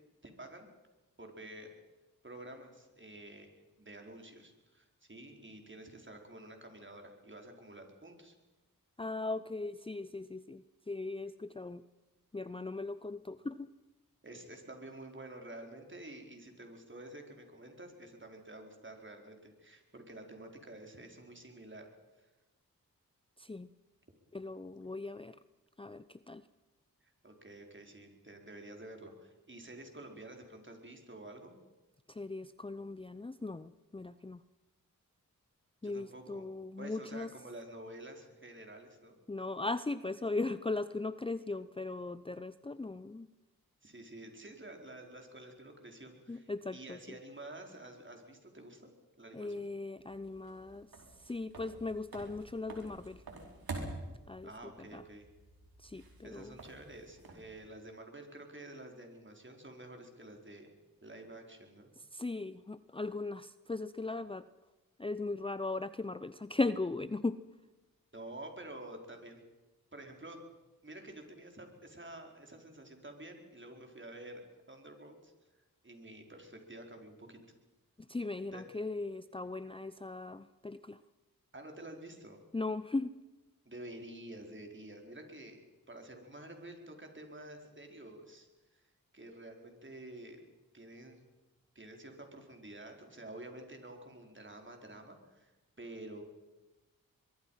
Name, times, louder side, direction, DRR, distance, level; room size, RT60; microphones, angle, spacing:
voice 1, 0.2-0.7 1.2-1.8 2.2-3.5 3.8-8.3 14.2-21.9 22.2-22.3 27.0-31.5 35.8-36.4 36.8-39.2 43.8-48.9 49.2-49.6 54.4-55.3 56.2-60.7 61.0-61.9 68.1-69.4 69.9-70.4 70.8-75.3 75.8-77.4 78.5-78.6 81.5-82.4 83.6-85.6 85.9-88.8 89.1-90.4 90.7-91.2 91.7-95.5 95.8-96.2, right 1 dB, 30° right, 3 dB, 4.7 m, -49 dB
voice 2, 9.0-11.8 12.3-13.7 23.4-23.7 24.3-25.4 25.8-26.5 32.1-34.4 35.8-37.3 39.3-43.3 46.3-47.2 49.3-53.2 54.3-55.0 55.8-56.6 62.0-64.5 65.0-67.4 78.0-81.0 82.5-83.1, left 3 dB, 15° left, 14 dB, 0.6 m, -38 dB
sound 1, 50.0-57.7, right 2 dB, 75° right, 5.0 m, -48 dB
24.0 x 22.5 x 5.8 m, 1.1 s
cardioid pair, 55°, 36 cm